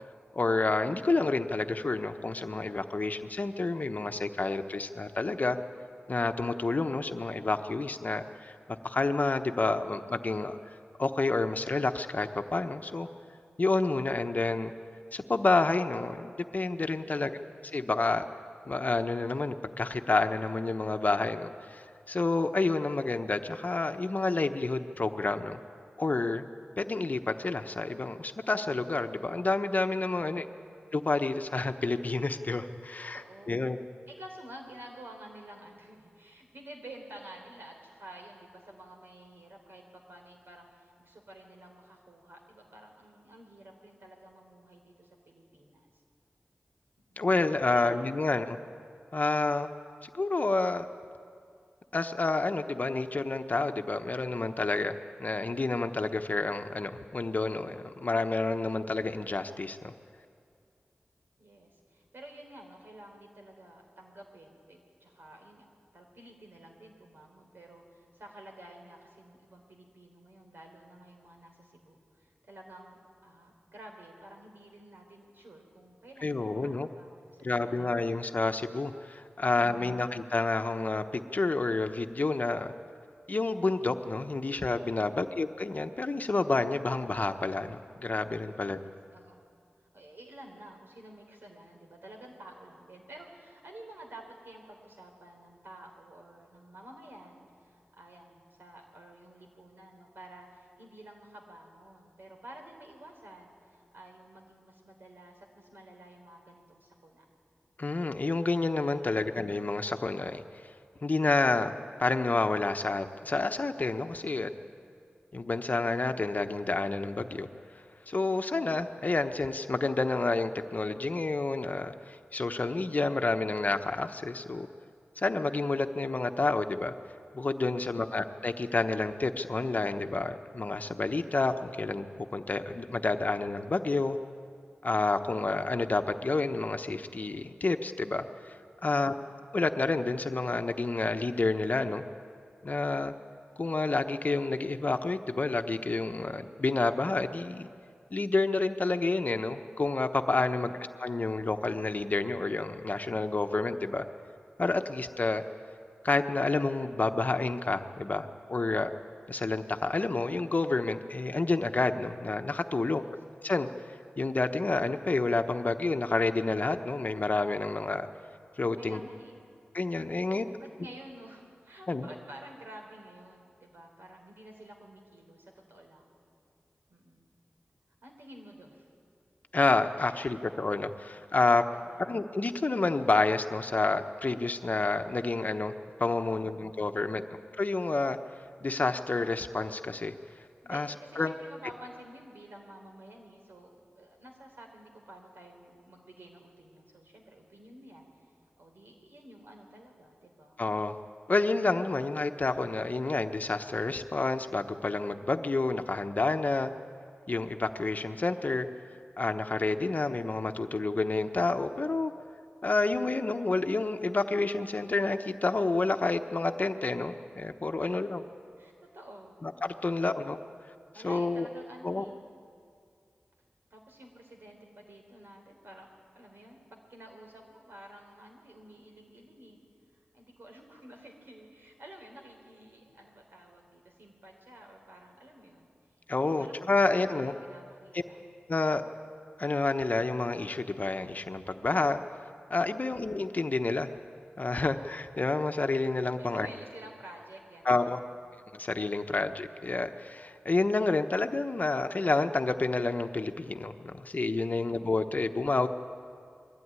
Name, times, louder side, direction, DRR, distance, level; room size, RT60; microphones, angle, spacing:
voice 1, 0.3-5.6 6.1-8.6 8.8-13.1 13.6-14.7 15.1-18.2 18.6-25.6 26.0-26.4 26.8-30.4 30.9-33.2 33.5-33.8 47.2-48.6 49.1-49.7 50.0-50.9 51.9-59.9 76.2-76.9 77.4-82.7 83.3-88.8 107.8-110.4 111.0-111.7 112.0-114.5 115.3-117.5 117.7-124.7 125.2-126.9 127.3-132.1 132.3-134.2 134.8-139.1 139.5-142.0 142.6-143.1 143.6-147.7 148.1-150.7 151.0-154.1 154.6-155.4 156.0-158.9 159.3-163.0 163.4-163.7 164.2-168.1 168.6-169.0 169.7-170.4 171.9-172.1 179.5-181.7 182.0-185.7 186.0-187.2 187.6-188.2 188.6-190.1 190.7-190.9 191.2-191.3 200.6-200.9 201.3-206.7 207.3-208.7 209.2-212.1 212.6-218.2 219.4-220.4 221.0-221.5 221.8-222.0 236.1-237.3 237.9-238.0 238.5-238.8 239.4-242.0 242.5-243.9 244.4-246.5 247.6-248.0 248.5-255.7, left 3 dB, 45° left, 7 dB, 1.0 m, -29 dB
voice 2, 17.0-17.4 30.2-30.7 33.1-33.7 34.1-45.9 47.1-47.2 47.7-47.9 48.2-48.6 61.4-65.6 65.9-78.2 85.0-85.3 88.5-89.5 89.9-107.2 114.3-114.7 162.8-163.1 168.8-169.4 170.2-176.1 176.9-177.3 178.0-178.9 180.0-180.3 181.7-182.0 186.2-186.5 187.0-187.3 190.6-200.6 217.8-218.1 218.6-219.3 219.8-220.2 220.9-222.2 223.7-225.9 226.1-229.6 229.9-235.7 236.1-236.6 237.1-238.2 242.7-243.0 246.2-248.0, right 1 dB, 75° right, 2 dB, 3.9 m, -51 dB
22.0 x 16.0 x 9.7 m, 2.3 s
wide cardioid pair, 85°, 4 cm